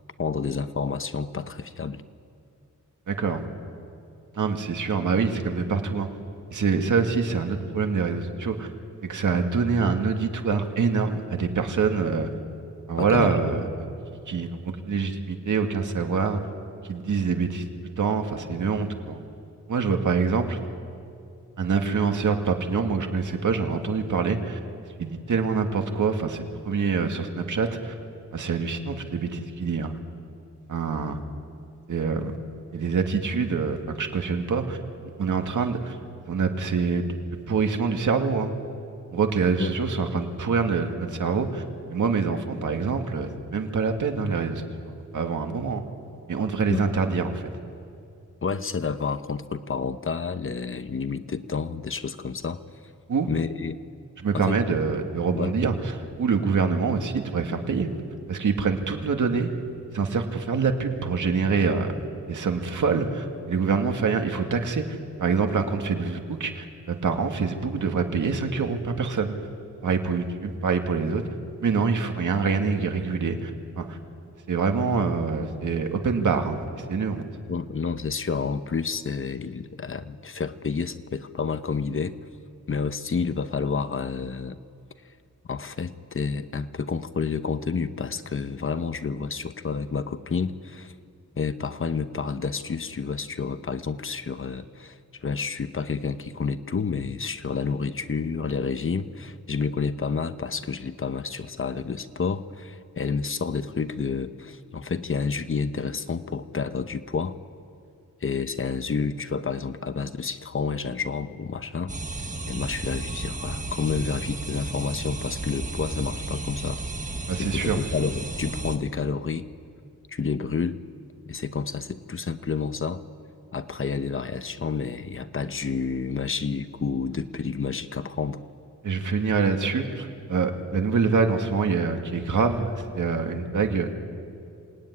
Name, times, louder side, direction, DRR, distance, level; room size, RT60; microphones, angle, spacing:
voice 1, 0.2-2.0 13.0-13.5 39.6-39.7 46.7-46.9 48.4-52.6 53.3-53.8 54.3-54.6 55.3-55.5 77.5-82.1 82.7-84.6 85.5-90.9 91.4-107.4 108.2-111.9 112.5-116.8 117.4-119.5 120.1-120.8 121.3-123.0 123.5-128.4, left 5 dB, 40° left, 11 dB, 0.9 m, -29 dB
voice 2, 3.1-3.4 4.4-6.1 6.5-8.7 9.0-12.3 12.9-13.6 14.1-16.4 16.9-17.6 18.0-19.2 19.7-20.6 21.6-24.6 25.0-28.0 28.3-29.9 30.7-31.2 31.9-32.4 32.7-34.8 35.2-36.0 36.3-37.2 37.5-38.5 39.1-41.6 41.9-45.8 46.3-47.5 53.1-53.3 54.2-57.9 58.3-59.5 59.9-61.9 62.3-69.3 69.8-71.2 71.6-74.0 74.5-77.2 117.3-117.8 128.8-133.9, right 5 dB, 75° right, 4 dB, 2.2 m, -25 dB
sound 1, 111.9-118.8, right 2 dB, 25° right, 1.6 m, -33 dB
26.5 x 18.5 x 9.7 m, 2.5 s
wide cardioid pair, 115°, 31 cm